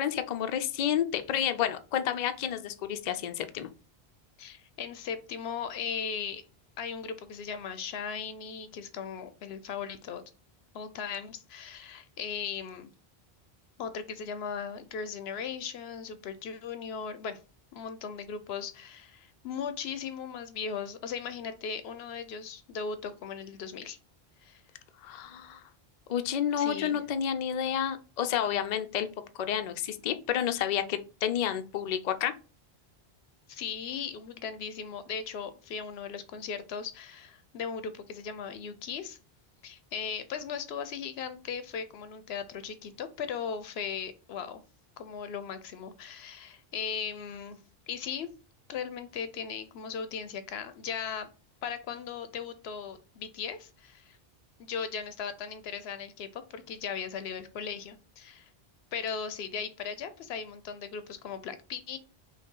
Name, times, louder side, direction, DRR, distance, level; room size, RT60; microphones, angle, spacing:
voice 1, 0.0-3.7 25.0-25.6 26.1-29.1 29.4-32.3, left 9 dB, 55° left, 9 dB, 0.5 m, -30 dB
voice 2, 4.4-6.4 6.8-10.2 10.7-12.9 13.8-17.4 17.7-24.0 24.4-24.6 26.6-27.0 33.5-39.2 39.6-44.6 45.0-47.6 47.9-48.3 48.7-51.3 51.6-54.2 54.6-58.5 58.9-62.0, left 6 dB, 85° left, 11 dB, 0.9 m, -38 dB
5.5 x 2.4 x 3.7 m, 0.34 s
omnidirectional pair, 1.0 m